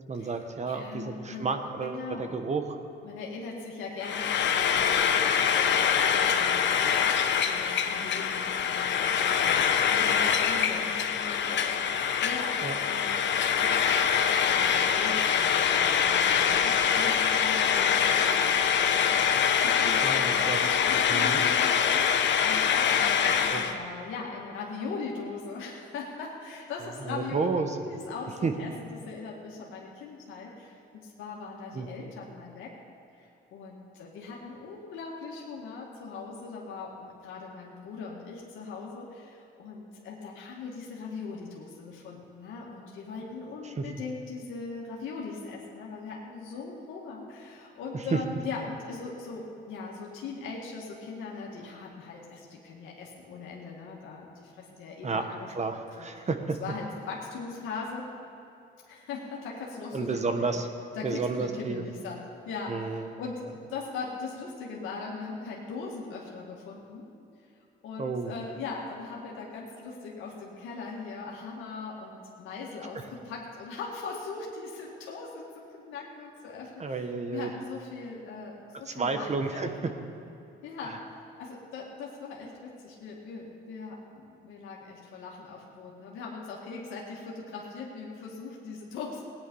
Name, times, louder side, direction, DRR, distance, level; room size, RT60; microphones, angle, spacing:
voice 1, 0.1-2.8 12.6-12.7 20.0-20.6 21.1-21.4 23.5-23.6 27.1-27.9 28.4-28.5 31.7-32.1 43.8-43.9 48.1-48.2 55.0-56.6 59.9-60.7 61.0-61.8 62.7-63.1 68.0-68.3 76.8-77.5 78.9-79.7 80.8-81.0, right 4 dB, 35° right, 7 dB, 1.3 m, -31 dB
voice 2, 0.7-1.5 1.8-2.4 3.0-18.5 18.8-28.7 29.0-32.7 33.1-55.5 56.0-56.3 56.6-58.0 58.9-60.5 60.9-67.1 67.4-67.5 67.8-79.9 80.6-81.0 81.4-89.2, left 4 dB, 90° left, -3 dB, 2.0 m, -40 dB
Frying (food), 4.0-23.8, left 7 dB, 65° left, 0.9 m, -24 dB
17.0 x 9.9 x 5.5 m, 2.7 s
cardioid pair, 90°, 20 cm